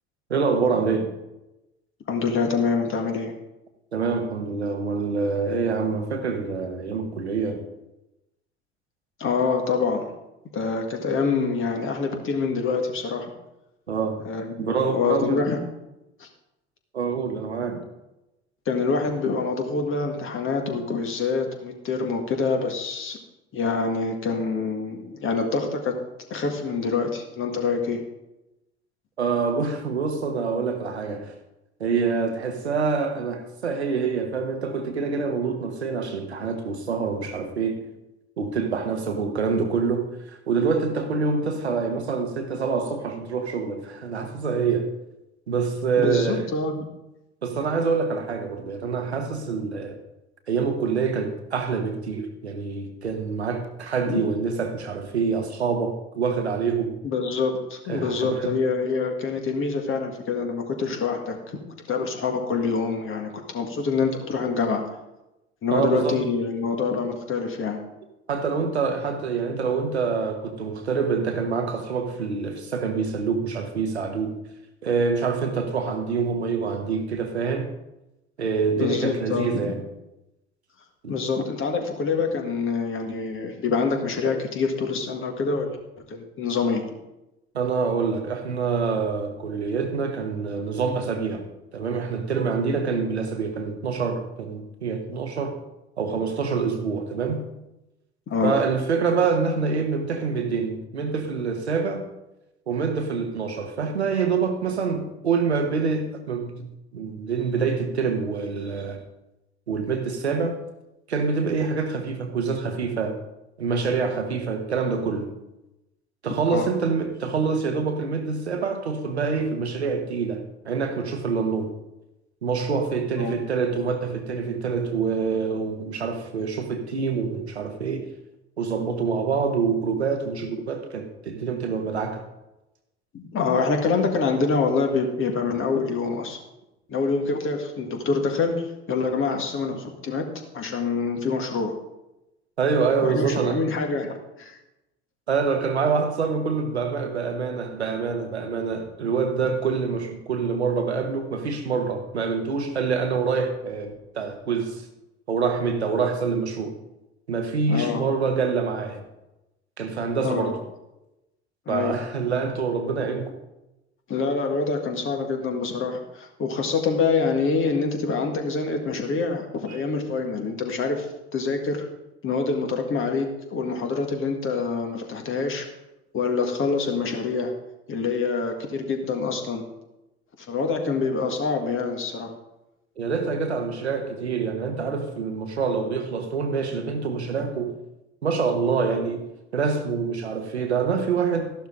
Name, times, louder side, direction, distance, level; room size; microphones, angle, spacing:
voice 1, 0.3-1.1 3.9-7.7 13.9-14.2 14.6-15.4 16.9-17.8 29.2-31.3 31.8-37.9 38.4-44.9 45.5-46.5 47.4-50.0 50.5-57.0 57.9-58.6 65.7-66.2 68.3-74.4 74.8-77.7 78.4-79.8 81.0-81.1 87.5-91.5 91.7-95.6 96.0-97.4 98.4-102.1 102.7-106.6 106.9-109.0 109.7-110.6 111.1-113.2 113.6-115.3 116.2-121.7 122.4-128.1 128.6-132.2 142.6-143.6 145.3-154.8 155.3-156.7 157.3-159.0 159.8-160.6 161.7-163.4 169.7-169.8 183.0-187.7 188.2-189.2 189.5-191.5, right 5 dB, 80° right, 1.1 m, -26 dB
voice 2, 2.1-3.3 9.2-10.1 10.5-13.3 14.3-15.6 16.2-16.3 18.7-23.2 23.5-26.0 26.3-28.0 46.0-46.8 54.1-54.2 57.0-61.6 61.9-64.8 65.6-67.8 78.8-79.7 81.1-85.8 86.1-86.8 98.3-98.5 116.5-116.7 123.2-123.3 133.1-136.4 136.9-140.2 140.5-141.7 143.0-144.6 157.7-158.0 160.2-160.5 161.7-162.0 164.1-171.1 171.3-171.9 172.2-175.7 176.1-177.5 177.9-179.6 180.5-182.3, left 4 dB, 40° left, 1.9 m, -26 dB
13.0 x 11.5 x 3.8 m
figure-of-eight pair, 60°, 32 cm